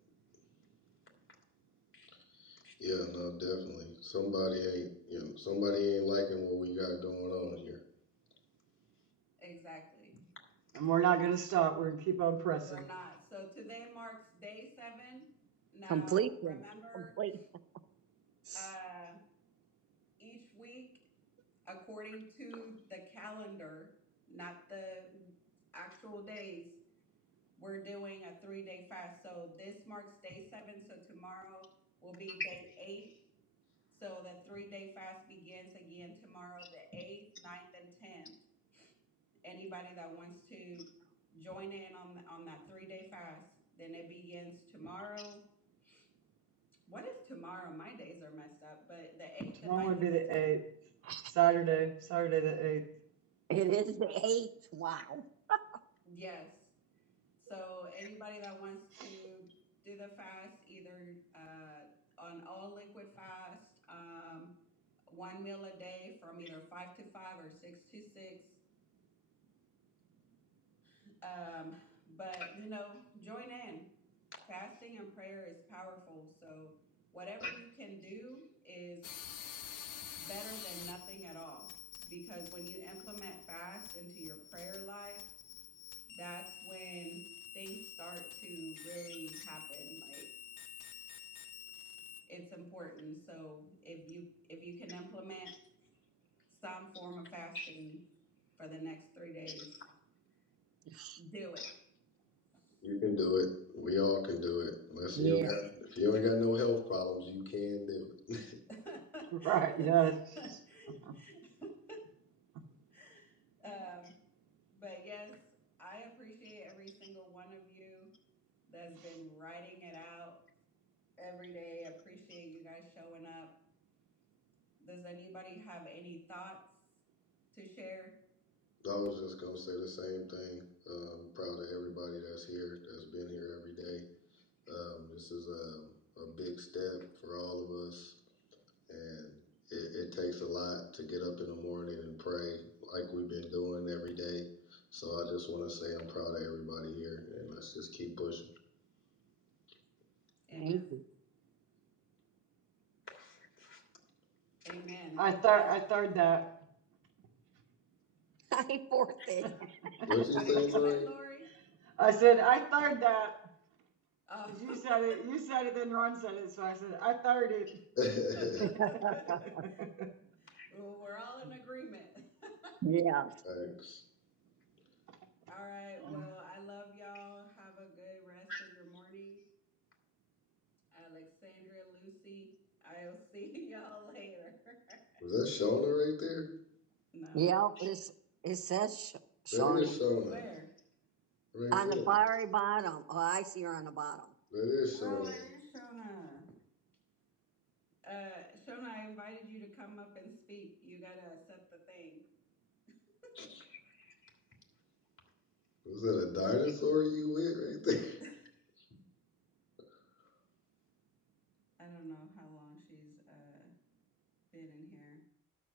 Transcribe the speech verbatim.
Yeah, no, definitely. Somebody ain't, you know, somebody ain't liking what we got going on here. Exactly. And we're not going to stop. We're going to keep on pressing. We're not. So today marks day seven. Now, Complete. remember, Complete. uh, each week, according to the calendar, not the actual days, we're doing a three-day fast. So this marks day seven. So tomorrow will be day eight. So the three-day fast begins again tomorrow, the eighth, ninth, and tenth. Anybody that wants to join in on on that three-day fast, then it begins tomorrow. What is tomorrow? My days are messed up, but the eighth. Tomorrow would be the eighth. Saturday, Saturday the eighth. It is the eighth. Wow. Yes. So anybody that wants to do the fast, either uh, on all liquid fast, um, one meal a day from either five to five or six to six. Um, but, you know, join in. Fasting and prayer is powerful. So whatever you can do is better than nothing at all. Because when you implement fast into your prayer life, that's when things start to really happen. Like, it's important. So if you if you can implement some form of fasting for the next three days, do it. You can do it. We all can do it. Unless you yeah. got, if you ain't got no health problems, you can do it. Right, yes. um, but yes, I appreciate every single one of you that's been writing it out every day. I appreciate you guys showing up. Does anybody have any thoughts to share? I was just going to say the same thing. Um, proud of everybody that's here, that's been here every day. Um, this is a, a big step for all of us, and it, it takes a lot to get up in the morning and pray like we've been doing every day. So I just want to say I'm proud of everybody here, and let's just keep pushing. Amen. Amen. I thought I third that. I fourth it. What you say, Lori? I said I third that. Oh. You said it. You said it. Then Ron said it. So I said I third it. Well, we're all in agreement. Yeah. Thanks. All right. Well, I love y'all. Have a good rest of your morning. Alexandria, Lucy, I'll see y'all later. Was that Shona right there? No. Yeah, it's, it says Shona. Shona. Where? Right on there. The very bottom. Oh, I see her on the bottom. That is Shona. Oh, that is Shona. Uh, Shona, I invited you to come up and speak. You gotta set the thing. Was that a dinosaur you with right there? I don't know how long she's uh, been in here.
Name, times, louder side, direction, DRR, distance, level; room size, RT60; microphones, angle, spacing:
voice 1, 2.4-7.8 32.4-32.5 77.4-77.5 97.5-97.7 99.6-99.7 101.6-101.7 102.8-105.6 105.9-108.6 128.8-134.0 134.7-135.9 136.2-138.1 138.9-139.4 139.7-144.4 144.7-148.4 153.1-153.8 160.0-161.0 168.0-168.6 170.6-170.7 173.4-174.0 178.5-178.6 185.2-186.5 189.5-190.4 191.5-192.1 194.5-195.4 203.4-203.6 205.8-208.2, left 4 dB, 40° left, 2 dB, 3.0 m, -36 dB
voice 2, 9.4-10.1 12.6-15.2 15.7-17.2 18.5-19.2 20.2-20.9 21.6-23.9 24.3-25.3 25.7-26.7 27.6-31.7 32.0-33.1 33.9-38.3 38.7-38.9 39.4-40.9 41.3-43.4 43.7-45.4 45.8-46.1 46.9-50.4 56.1-56.6 57.4-59.5 59.8-61.9 62.2-64.5 65.1-68.5 70.8-73.9 74.5-76.7 77.1-79.1 80.2-81.7 82.0-85.2 86.1-87.3 87.5-90.3 92.3-95.5 96.6-98.0 98.6-99.7 101.1-101.7 102.5-102.6 108.7-112.0 112.9-114.2 114.7-115.4 115.8-118.1 118.7-120.4 121.2-123.5 124.8-126.6 127.5-128.2 147.4-147.6 150.5-150.9 154.6-155.2 155.5-155.7 160.3-161.5 164.3-165.2 168.3-169.8 170.4-172.8 175.5-179.4 180.9-182.5 182.8-185.2 187.1-187.5 190.3-190.7 194.9-196.5 198.0-202.2 202.9-203.0 203.2-203.3 208.2-208.3 211.8-213.7 214.5-215.2, right 1 dB, 5° left, -1 dB, 5.4 m, -49 dB
voice 3, 10.7-12.8 49.7-50.6 51.3-52.8 59.0-59.1 109.4-110.1 155.2-156.4 162.0-163.3 164.6-167.7 170.0-170.1 176.0-176.3, right 10 dB, 85° right, -1 dB, 1.1 m, -30 dB
voice 4, 15.9-16.6 16.9-17.4 18.5-18.7 51.0-51.3 53.5-55.2 55.5-55.6 100.9-101.2 105.2-105.5 150.5-151.0 158.5-159.8 160.1-160.2 168.6-169.6 172.8-173.4 187.3-188.1 188.4-189.2 189.5-190.0 191.7-194.3, right 10 dB, 50° right, 12 dB, 0.7 m, -33 dB
sound 1, 79.0-92.2, left 10 dB, 85° left, 1.2 m, -49 dB
12.5 x 4.6 x 8.6 m, 0.68 s
cardioid pair, 90°, 30 cm